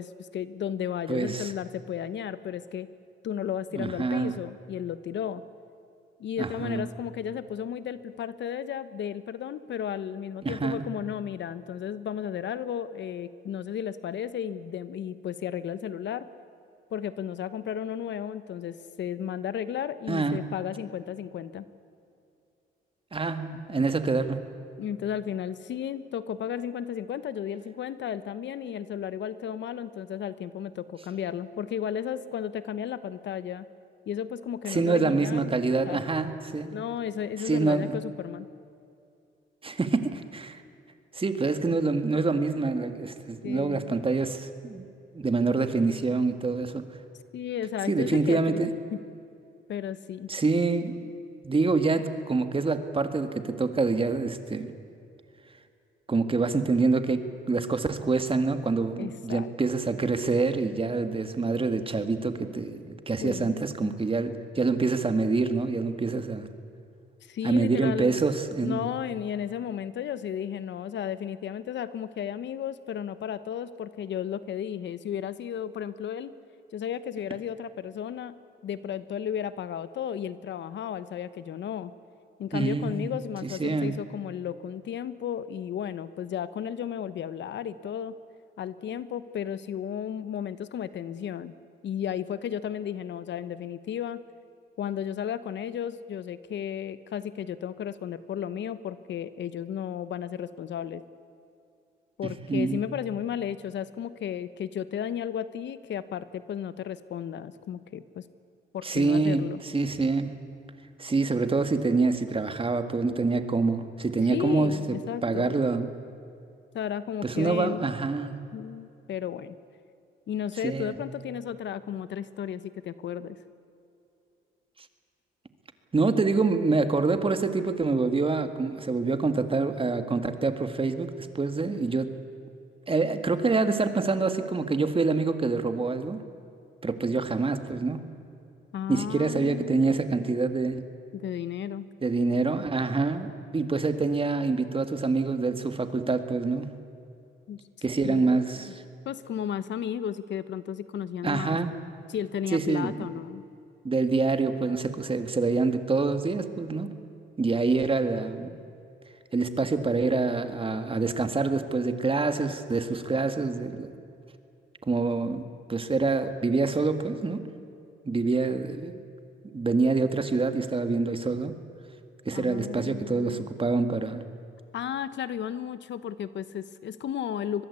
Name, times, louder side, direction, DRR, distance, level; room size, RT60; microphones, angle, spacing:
voice 1, 0.0-2.9 3.2-5.4 6.2-16.3 16.9-21.6 24.8-33.7 34.1-35.5 35.8-36.0 36.7-38.5 41.7-41.8 43.4-44.0 47.3-48.6 48.9-49.0 49.7-50.3 59.0-59.5 63.2-63.6 63.8-64.0 67.2-68.2 68.6-76.3 76.7-78.3 78.6-81.9 82.4-88.2 88.6-91.5 91.8-94.2 94.8-101.0 102.2-108.2 108.7-109.6 114.3-115.6 116.7-117.9 118.5-119.6 120.3-123.4 138.7-140.0 141.1-141.9 147.5-147.6 148.0-148.7 149.0-151.6 152.1-153.4 172.3-173.5 174.7-177.6, left 9 dB, 65° left, 14 dB, 1.1 m, -34 dB
voice 2, 1.1-1.5 3.7-4.4 6.4-6.9 10.4-10.8 20.1-20.4 23.1-24.4 34.7-36.7 37.4-37.9 39.6-40.6 41.1-44.9 45.1-46.8 47.9-48.7 50.3-51.0 51.4-54.7 56.1-66.5 67.4-68.9 82.5-83.1 83.6-83.9 102.5-102.8 108.8-110.3 111.0-115.0 115.2-115.9 117.2-118.4 120.6-120.9 125.9-132.1 132.9-136.2 136.8-138.0 138.9-140.8 142.0-146.7 147.8-148.8 151.2-151.7 152.5-153.1 153.8-156.9 157.4-158.6 159.3-163.9 164.9-165.4 165.7-167.4 168.1-169.0 169.5-171.5 172.3-174.2, right 3 dB, 25° right, 9 dB, 2.0 m, -26 dB
24.0 x 21.0 x 8.4 m, 2.6 s
cardioid pair, 90°, 20 cm